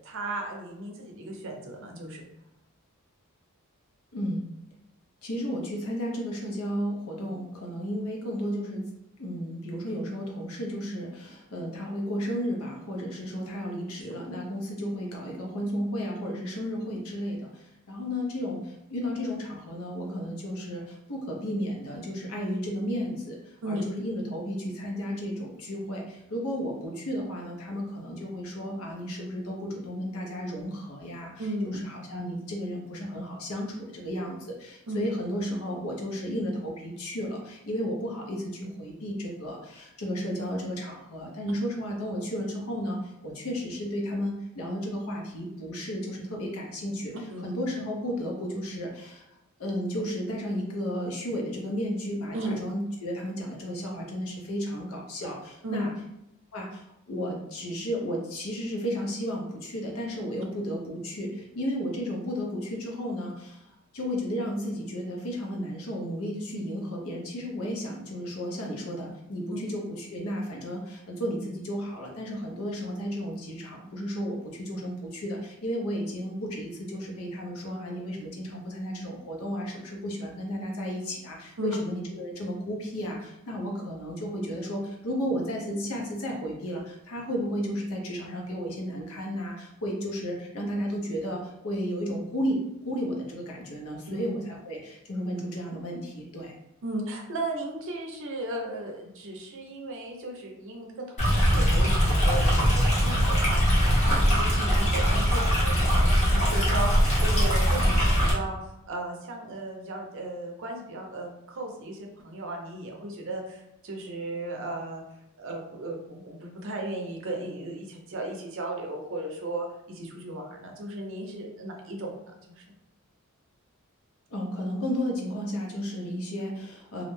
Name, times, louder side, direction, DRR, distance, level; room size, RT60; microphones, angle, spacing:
voice 1, 0.0-2.2 23.6-23.8 31.4-31.8 34.9-35.1 47.3-47.4 52.3-52.6 55.6-55.9 81.6-81.8 94.1-94.2 96.8-108.6 108.9-115.0 115.4-122.1 122.6-122.7, right 2 dB, 60° right, 1 dB, 0.5 m, -35 dB
voice 2, 4.1-4.4 5.2-8.9 9.2-47.1 47.4-49.2 49.6-55.9 56.5-63.7 63.9-96.5 124.3-127.0, equal, 75° left, -1 dB, 0.7 m, -33 dB
Stream, 101.2-108.3, equal, 35° left, 0.8 m, -22 dB
2.4 x 2.1 x 3.0 m, 0.86 s
head